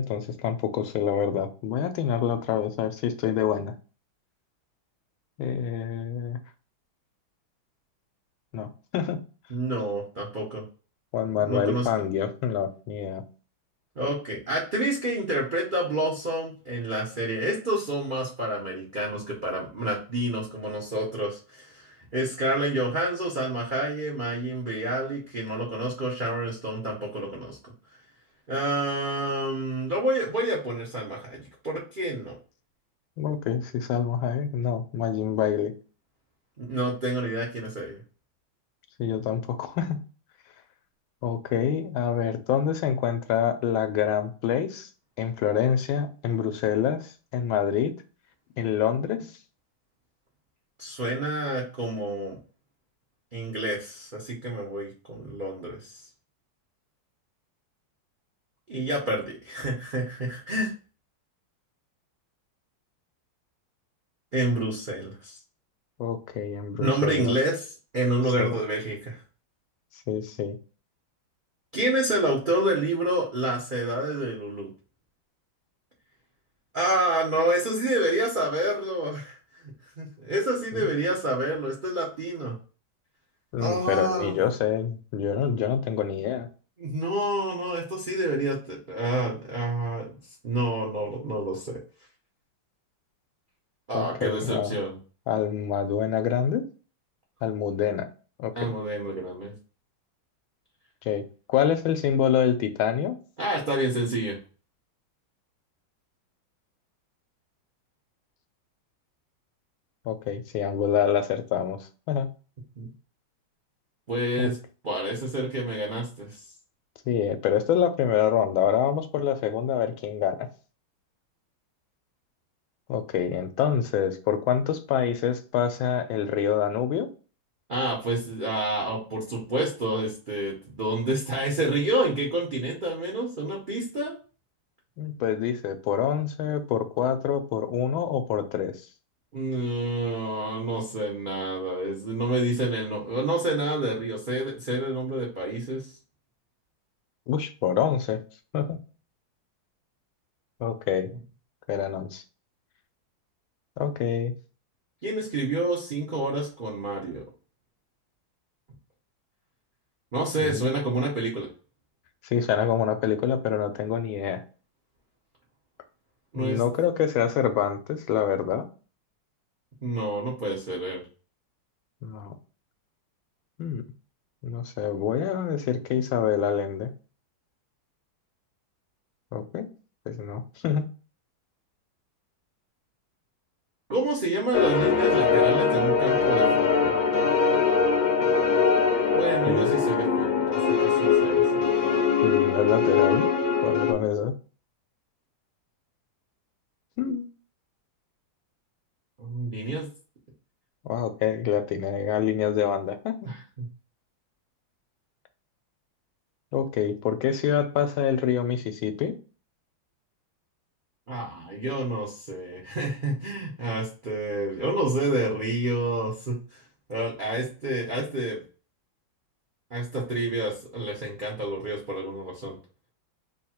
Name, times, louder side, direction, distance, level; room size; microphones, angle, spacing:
voice 1, 0.0-3.7 5.4-6.4 8.5-9.2 11.1-13.2 33.2-35.8 39.0-40.0 41.2-44.9 45.2-47.9 48.6-49.3 66.0-67.3 68.4-68.5 70.1-70.6 80.7-80.9 83.5-86.5 93.9-94.8 95.3-96.6 97.4-98.1 98.4-98.7 101.0-103.2 110.1-111.8 112.1-112.3 114.4-114.5 117.1-120.4 122.9-127.1 135.0-138.7 147.3-148.2 148.5-148.8 150.6-151.1 151.7-152.2 153.8-154.3 160.4-160.7 162.3-164.4 166.4-168.7 172.0-172.4 173.6-173.8 174.4-176.9 179.3-179.7 180.1-180.9 189.5-189.7 192.2-193.3 193.6-194.3 197.0-197.3 200.8-203.3 206.5-209.1, left 9 dB, 85° left, 1.4 m, -26 dB
voice 2, 9.5-10.6 11.4-11.9 14.0-27.6 28.5-32.4 36.6-38.0 50.8-52.4 53.3-55.9 58.7-60.7 64.3-65.4 66.8-67.6 67.9-69.2 71.7-74.7 76.7-79.4 80.0-82.6 83.6-84.4 86.8-90.2 90.4-91.8 93.9-95.0 98.6-99.5 103.4-104.4 112.8-112.9 114.1-114.6 114.8-116.4 127.7-134.2 139.3-145.9 155.0-157.2 160.1-161.5 166.3-166.6 169.8-171.0 183.9-187.0 189.1-191.5 199.2-199.9 203.3-203.7 211.1-216.6 216.9-218.4 219.7-222.6, right 1 dB, 75° right, 0.4 m, -28 dB
sound 1, 184.5-193.9, left 6 dB, 65° left, 0.9 m, -22 dB
3.3 x 2.3 x 4.3 m
omnidirectional pair, 2.1 m